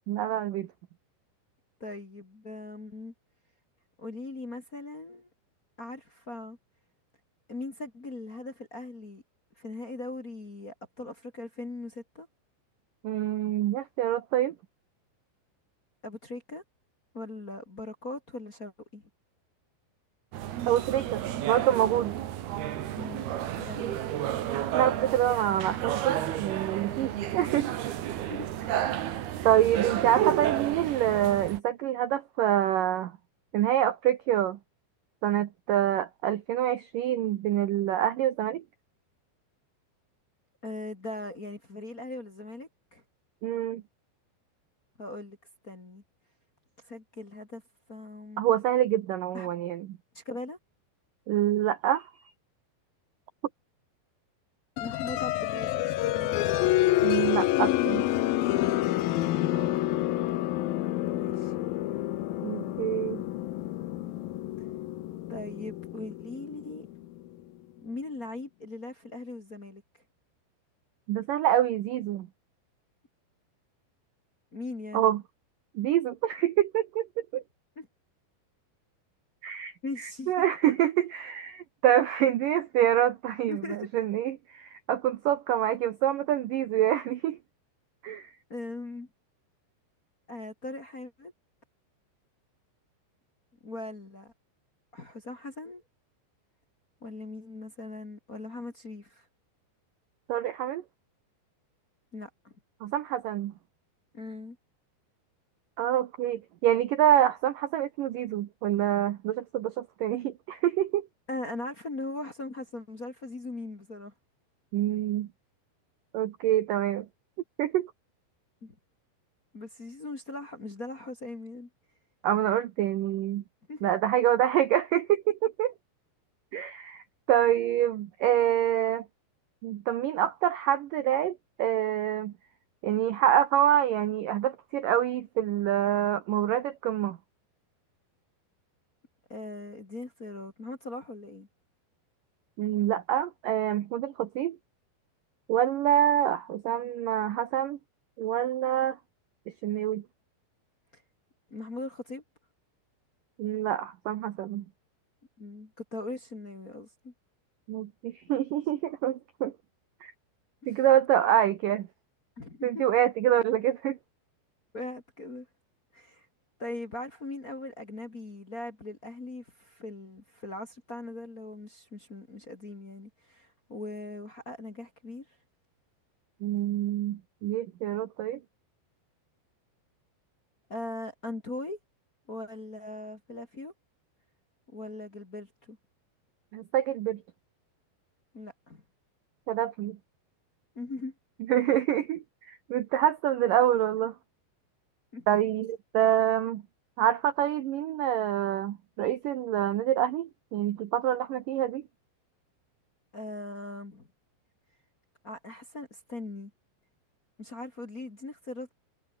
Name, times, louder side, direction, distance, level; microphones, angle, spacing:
voice 1, 0.1-0.7 13.0-14.5 20.7-22.1 24.7-27.7 29.4-33.1 33.5-34.6 35.2-38.6 43.4-43.8 48.4-50.0 51.3-52.1 57.0-58.1 62.4-63.2 71.1-72.3 74.9-75.2 75.8-77.1 77.3-77.4 79.4-87.4 88.0-88.3 100.3-100.8 102.8-103.5 105.8-111.1 114.7-115.3 116.1-117.1 117.6-117.9 122.2-123.4 123.8-125.7 126.5-129.1 129.6-132.3 132.8-137.2 142.6-144.6 145.5-147.8 148.2-149.0 149.6-150.0 153.4-154.6 157.7-159.5 160.0-160.1 160.7-161.9 162.6-164.0 176.4-178.4 186.5-187.2 189.5-190.0 191.5-194.1 195.3-196.6 197.0-201.8, right 12 dB, 85° right, 1.9 m, -26 dB
voice 2, 1.8-3.1 4.0-5.3 5.8-6.6 7.5-9.2 9.6-12.3 16.0-16.6 17.1-19.0 23.0-23.3 23.6-24.0 28.3-28.5 40.6-43.0 45.0-45.4 45.6-46.0 46.8-47.6 47.9-48.4 49.3-49.5 50.1-50.6 54.8-56.4 59.5-60.0 61.1-61.6 65.3-66.9 67.8-69.8 74.5-75.0 77.8-77.9 79.8-80.5 83.5-83.9 88.5-89.1 90.3-91.3 93.6-94.3 94.9-95.8 97.0-99.3 102.1-102.5 104.1-104.6 111.3-114.1 118.6-118.8 119.5-121.7 123.7-123.9 139.3-141.5 150.9-151.0 151.5-152.2 155.4-157.1 160.6-160.8 162.4-162.8 164.7-165.5 165.9-166.3 166.6-175.3 180.7-181.8 182.3-183.7 184.7-185.8 188.3-188.8 190.7-191.1 195.1-195.3 203.1-204.1 205.2-206.5 207.4-208.7, left 2 dB, 30° left, 1.9 m, -40 dB
sound 1, 20.3-31.6, right 12 dB, 65° right, 3.3 m, -31 dB
sound 2, 54.8-67.3, left 15 dB, 75° left, 2.2 m, -28 dB
omnidirectional pair, 5.4 m